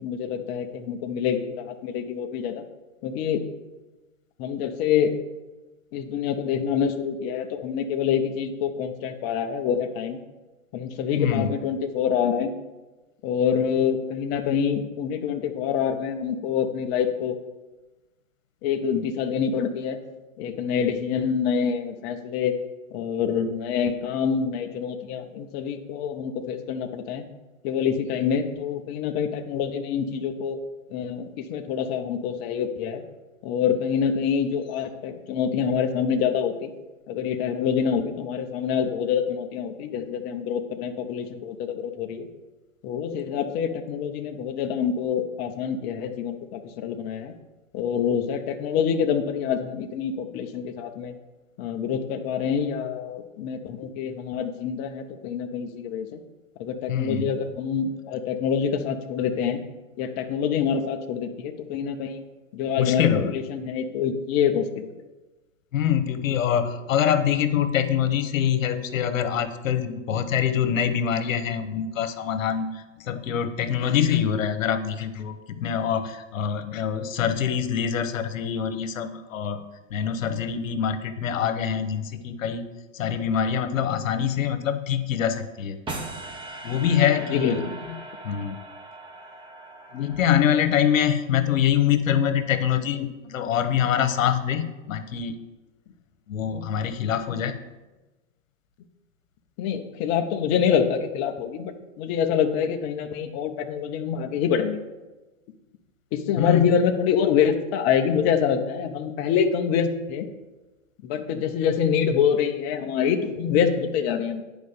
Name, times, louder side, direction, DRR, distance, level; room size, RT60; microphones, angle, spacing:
voice 1, 0.0-2.6 3.0-3.4 4.4-5.2 5.9-10.2 10.7-12.5 13.2-17.4 18.6-20.0 20.4-22.5 22.9-27.2 27.6-30.6 30.9-33.0 33.4-36.7 37.1-42.3 42.8-47.3 47.7-51.1 51.6-56.2 56.6-59.6 60.0-62.2 62.5-64.9 87.3-87.7 99.6-101.7 102.0-104.8 106.1-110.3 111.0-114.4, left 7 dB, 20° left, 4 dB, 0.3 m, -26 dB
voice 2, 11.1-11.6 56.9-57.3 62.8-63.3 65.7-79.6 79.9-82.6 82.9-85.8 86.6-87.6 88.2-88.6 89.9-95.4 96.3-97.6 106.4-106.7, left 9 dB, 80° left, 10 dB, 1.1 m, -24 dB
sound 1, 85.9-91.1, right 2 dB, 10° right, 0.9 m, -39 dB
9.5 x 5.2 x 6.7 m, 1.1 s
hypercardioid pair, 140°, 39 cm